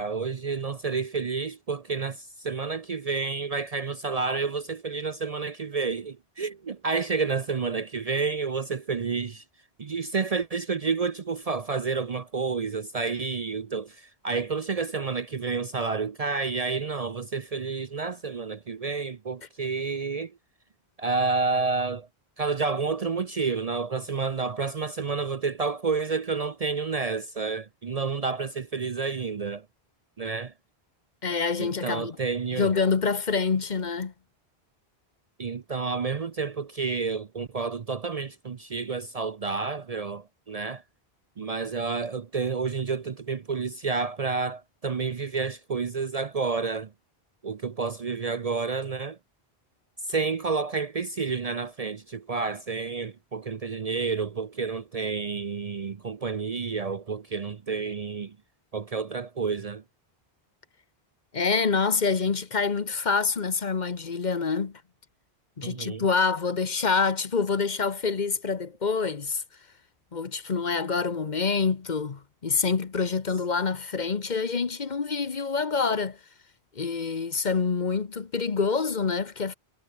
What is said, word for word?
Hoje não serei feliz porque na semana que vem vai cair meu salário e eu vou ser feliz na semana que vem. Aí chega na semana que vem, eu vou ser feliz. E de ser feliz que eu digo, tipo, fa- fazer alguma coisa, sair. Então, aí quando chega a semana que vem o salário cai, aí não, eu vou ser feliz na semana que vem porque ah, por causa de algum outro motivo. Na próxima, na próxima semana eu vou ter tal coisa que eu não tenho nessa. Não, não dá pra ser feliz ainda, né? É, a gente Então, acaba eu tenho. jogando pra frente, né? Então, ao mesmo tempo que eu concordo totalmente contigo, é saudável, né? Mas eu, eu tenho, hoje em dia eu tento me policiar para também viver as coisas agora. O que eu posso viver agora, né? Sem colocar empecilhos, né, na frente. Tipo, ah, sem, porque não tem dinheiro, ou porque não tem companhia, ou porque não tem qualquer outra coisa. É, nossa, e a gente cai muito fácil nessa armadilha, né? De tipo, Uhum. ah, vou deixar, tipo, vou deixar o feliz pra depois, ou tipo, não é agora o momento, e sempre projetando lá na frente, a gente não vive o agora. E isso é muito perigoso, né? Porque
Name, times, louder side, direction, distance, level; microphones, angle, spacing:
voice 1, 0.0-9.4 9.8-20.4 21.0-22.1 22.4-29.7 30.2-30.5 31.6-32.7 35.4-40.8 41.4-46.9 47.4-49.2 50.1-58.4 58.7-59.8 65.6-66.1, right 4 dB, 45° right, 0.7 m, -30 dB
voice 2, 31.2-32.2 32.5-34.1 61.3-64.7 65.6-69.4 70.1-76.2 76.8-79.5, left 5 dB, 45° left, 1.2 m, -26 dB
omnidirectional pair, 1.0 m